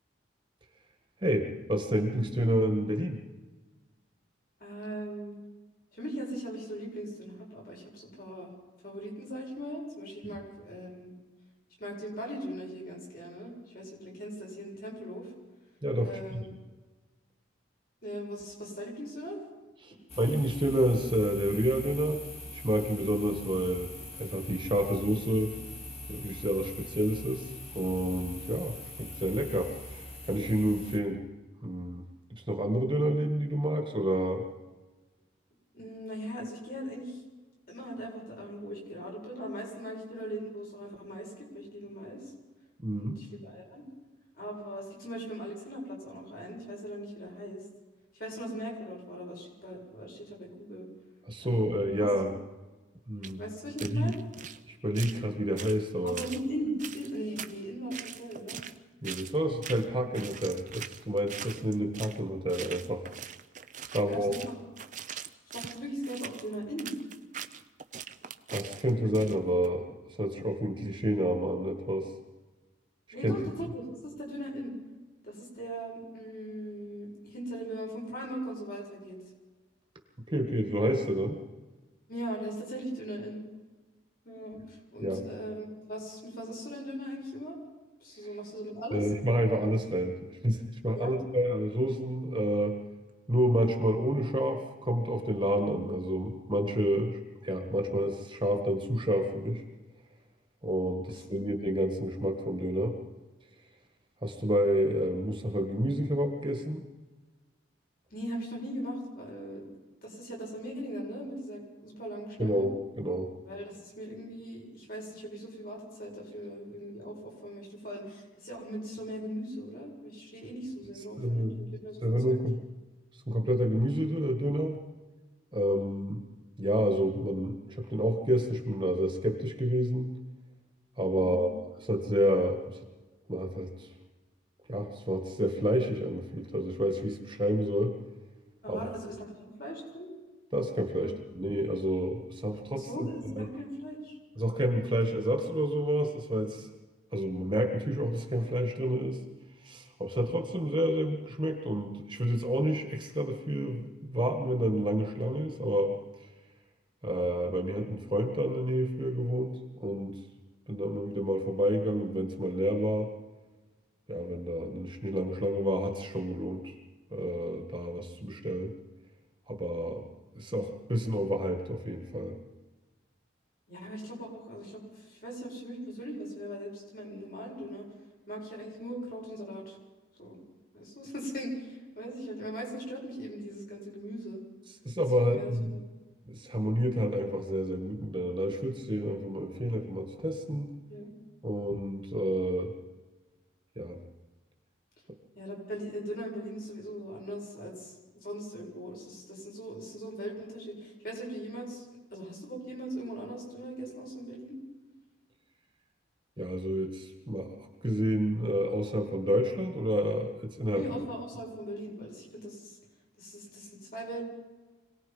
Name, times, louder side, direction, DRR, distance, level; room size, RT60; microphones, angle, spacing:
voice 1, 1.2-3.2 10.2-10.4 15.8-16.5 19.8-22.2 22.5-23.9 24.2-25.6 26.1-31.2 31.6-32.0 32.3-34.5 42.8-43.2 51.3-52.3 53.1-53.4 53.8-54.1 54.7-56.3 59.0-63.1 63.9-64.3 68.5-72.1 73.2-73.3 80.3-81.4 85.0-85.2 88.9-92.8 93.3-99.6 100.6-103.0 104.2-106.8 112.4-113.3 121.2-122.6 123.1-124.8 125.5-126.2 126.6-130.1 131.0-131.5 131.9-132.8 133.3-133.9 134.7-138.0 138.7-138.9 140.5-143.1 143.4-143.5 144.4-146.7 147.1-149.2 149.6-156.3 157.0-160.2 160.7-163.1 164.1-166.8 167.1-168.8 169.5-170.1 170.3-172.3 184.8-185.8 186.2-190.7 191.4-192.7 193.8-194.0 206.4-210.8, equal, 25° right, 4 dB, 1.8 m, -29 dB
voice 2, 4.6-5.4 5.9-8.5 8.8-11.1 11.8-15.3 16.0-16.4 18.0-19.4 35.7-37.2 37.7-42.3 43.0-43.8 44.3-47.6 48.1-50.9 51.4-52.1 53.1-54.1 56.0-58.6 63.9-64.6 65.5-66.9 73.1-74.7 75.2-79.2 82.1-83.4 84.2-87.6 88.0-89.1 90.9-91.2 101.3-101.5 108.1-109.7 110.0-112.7 113.5-122.0 122.3-122.4 131.1-131.4 138.6-140.1 140.9-141.1 142.8-144.2 173.7-177.9 178.3-179.8 180.2-180.4 180.7-184.4 185.2-185.8 190.9-191.1 195.4-201.8 202.1-204.6 210.7-212.8 213.2-214.3, equal, 45° left, -1 dB, 7.8 m, -39 dB
sound 1, 20.1-31.0, left 1 dB, 30° left, 3.2 m, -43 dB
footsteps-mud, 53.2-53.3 53.8-54.6 54.9-55.2 55.6-56.4 56.8-57.5 57.9-58.8 59.0-59.4 59.6-59.9 60.1-62.2 62.5-69.7, right 8 dB, 40° right, 0.9 m, -42 dB
26.0 x 19.0 x 5.6 m, 1.2 s
head